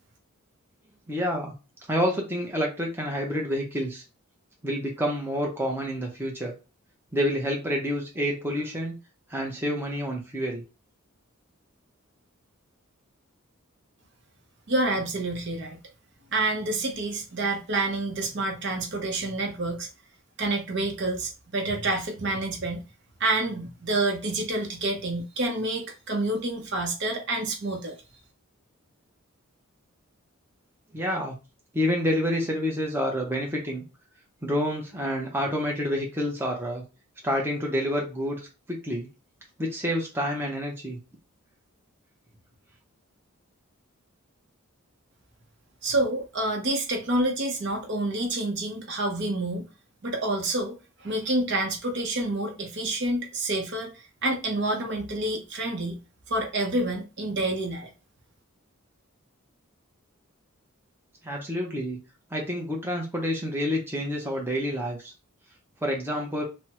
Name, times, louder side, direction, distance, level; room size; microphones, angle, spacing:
voice 1, 1.1-1.5 1.9-4.0 4.6-6.5 7.1-8.9 9.3-10.6 30.9-31.4 31.7-33.8 34.4-36.8 37.2-39.1 39.6-41.0 61.2-62.0 62.3-65.1 65.8-66.4, equal, 10° right, 0.6 m, -28 dB
voice 2, 14.7-15.8 16.3-19.9 20.4-22.8 23.2-28.0 45.8-49.7 50.0-56.0 56.3-57.9, right 2 dB, 55° right, 0.7 m, -28 dB
3.3 x 2.0 x 2.9 m
head